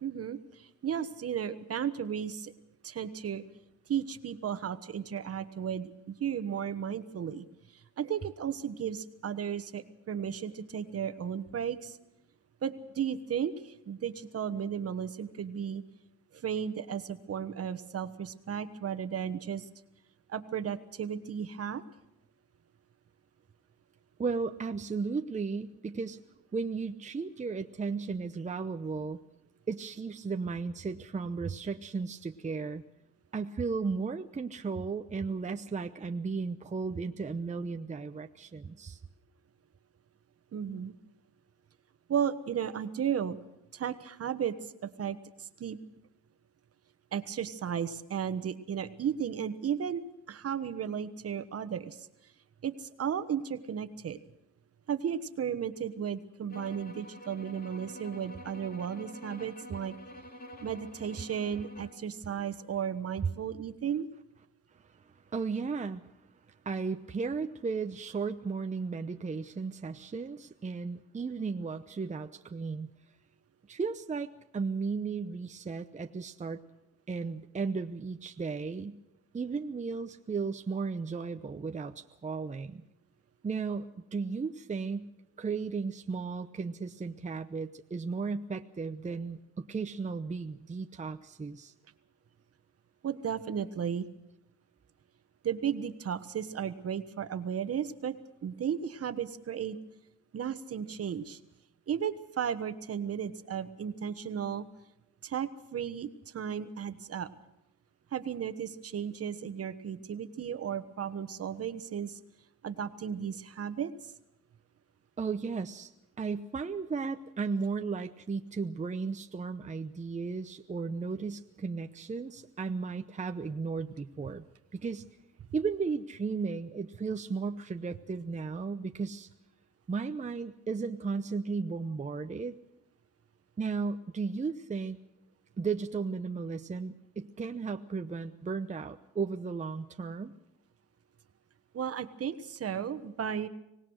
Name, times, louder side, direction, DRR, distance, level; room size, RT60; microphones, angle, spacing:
voice 1, 0.0-2.5 2.8-3.4 3.9-7.5 8.0-12.0 12.6-15.8 16.4-19.6 20.3-21.8 40.5-40.9 42.1-43.4 43.7-44.5 44.8-45.8 47.1-50.0 50.3-52.0 52.6-54.2 54.9-59.9 60.6-64.1 93.0-94.1 95.4-98.2 98.4-99.8 100.3-101.4 101.9-104.7 105.2-107.3 108.1-112.2 112.6-113.9 141.7-143.5, right 8 dB, 50° right, 11 dB, 1.3 m, -34 dB
voice 2, 24.2-26.2 26.5-29.2 29.7-32.8 33.3-39.0 65.3-66.0 66.6-72.9 73.7-76.6 77.1-79.0 79.3-82.8 83.4-85.1 85.4-91.7 115.2-115.9 116.2-124.4 124.7-125.0 125.5-129.3 129.9-132.6 133.6-135.0 135.6-140.3, right 4 dB, 25° right, 7 dB, 0.8 m, -35 dB
sound 1, 56.5-62.0, left 2 dB, 30° left, 2.5 m, -48 dB
24.5 x 18.5 x 6.4 m, 0.86 s
cardioid pair, 90°, 30 cm